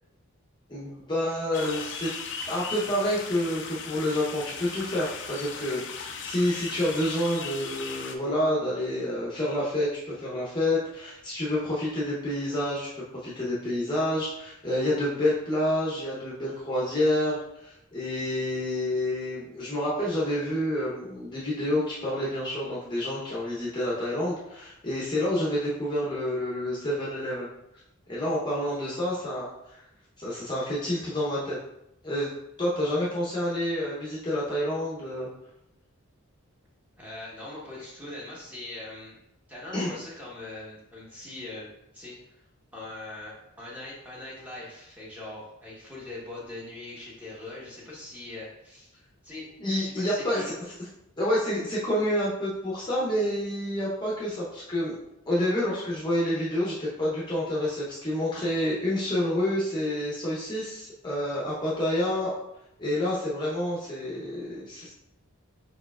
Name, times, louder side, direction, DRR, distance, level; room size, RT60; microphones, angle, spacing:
voice 1, 0.7-2.1 2.5-27.5 28.1-29.8 30.2-31.6 32.0-32.3 32.6-35.3 39.7-39.9 49.6-50.4 51.2-55.0 55.3-62.3 62.8-64.9, left 1 dB, 20° left, -7 dB, 0.8 m, -28 dB
sound 1, 1.5-8.2, left 6 dB, 50° left, 0.4 m, -38 dB
voice 2, 37.0-39.2 39.5-41.7 41.9-42.4 42.7-48.9 49.2-49.4 49.8-50.6, left 2 dB, 5° right, -6 dB, 1.1 m, -41 dB
4.9 x 4.5 x 2.4 m, 0.84 s
head